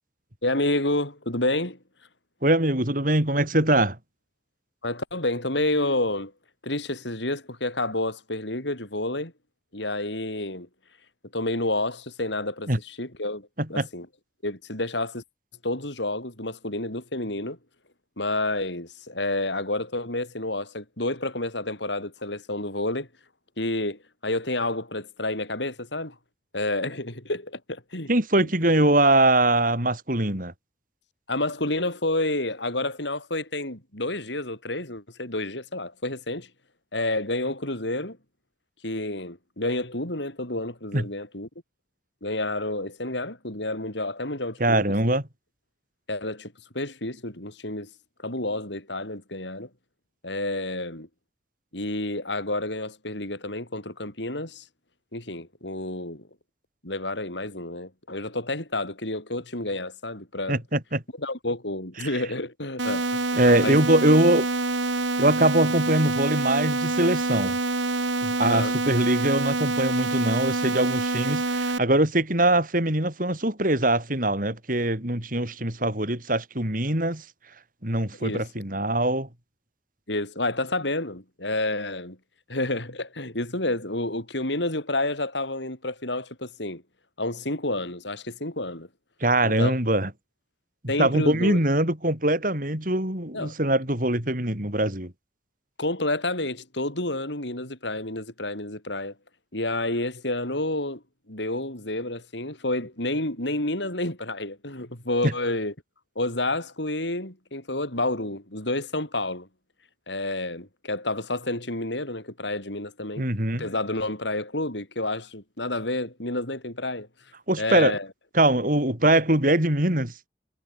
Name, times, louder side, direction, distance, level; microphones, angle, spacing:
voice 1, 0.4-1.8 4.8-6.3 6.6-9.3 9.7-10.7 11.3-14.1 14.4-15.2 15.6-17.6 18.2-23.1 23.6-26.2 26.5-28.1 28.4-28.5 31.3-36.5 36.9-38.2 38.8-41.5 42.2-44.8 46.1-47.9 48.2-49.7 50.2-51.1 51.7-54.6 55.1-56.2 56.8-60.6 61.2-63.8 68.4-68.8 78.2-78.4 80.1-82.2 82.5-86.8 87.2-88.9 89.4-89.7 90.9-91.6 93.3-93.5 95.8-99.1 99.5-101.0 101.3-105.7 106.2-109.5 110.1-113.2 113.6-117.1 117.6-118.1, left 2 dB, 70° left, 7.3 m, -29 dB
voice 2, 2.4-4.0 12.7-12.8 13.6-13.9 28.1-30.5 40.9-41.0 44.6-45.2 60.5-61.0 62.0-62.1 63.3-64.5 65.2-67.6 68.2-77.2 77.8-79.3 89.2-90.1 91.0-95.1 105.2-105.3 113.2-113.7 117.5-118.0 118.4-120.1, right 1 dB, 45° right, 5.2 m, -22 dB
sound 1, 62.8-71.8, right 2 dB, 85° right, 3.1 m, -26 dB
head